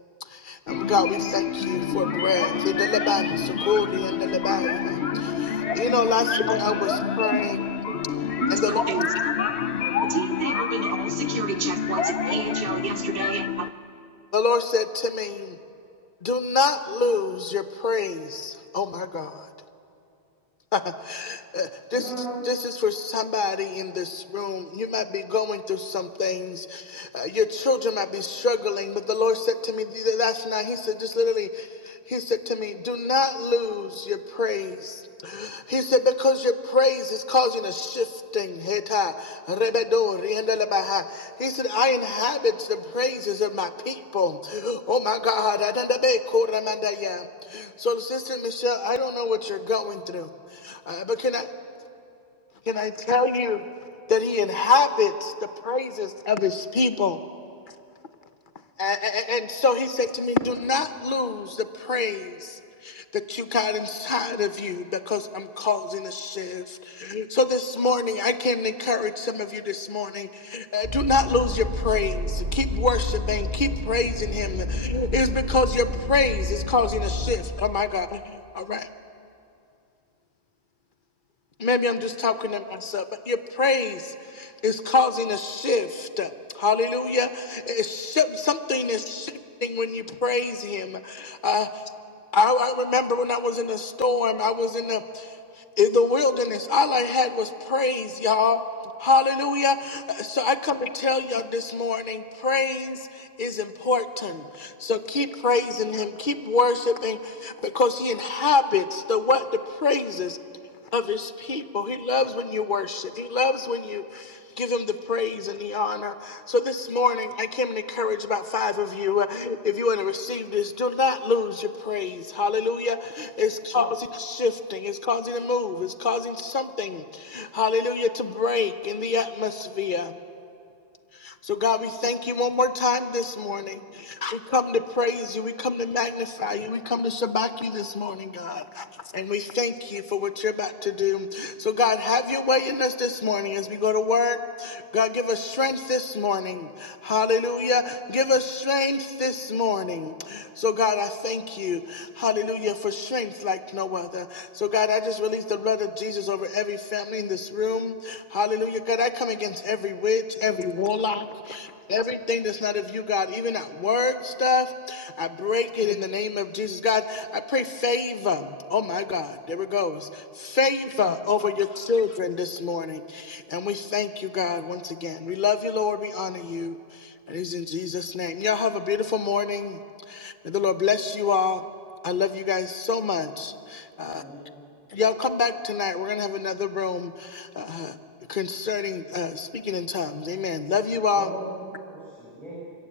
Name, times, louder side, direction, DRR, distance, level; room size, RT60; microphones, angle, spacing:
voice 1, 0.3-7.6 8.5-8.8 14.3-15.6 16.2-19.5 20.7-20.8 21.1-22.1 22.5-51.5 52.7-53.6 54.1-57.2 58.8-78.9 81.6-89.3 89.6-91.8 92.3-95.3 95.8-98.6 99.0-110.4 110.9-130.2 131.2-138.9 139.1-179.8 180.1-181.6 182.0-184.2 184.9-188.0 188.3-191.3, left 4 dB, 50° left, 10 dB, 1.1 m, -26 dB
sound 1, 0.7-13.7, left 8 dB, 70° left, 1.1 m, -27 dB
voice 2, 6.3-6.6 7.3-7.5 7.9-8.0 8.4-9.4 10.0-13.7, right 5 dB, 55° right, 11 dB, 1.1 m, -30 dB
voice 3, 21.9-22.4 184.1-184.6 191.2-192.6, right 2 dB, ahead, -9 dB, 6.8 m, -36 dB
sound 2, 70.8-77.3, left 1 dB, 40° right, 3.0 m, -29 dB
25.5 x 22.0 x 8.7 m, 2.6 s
omnidirectional pair, 1.2 m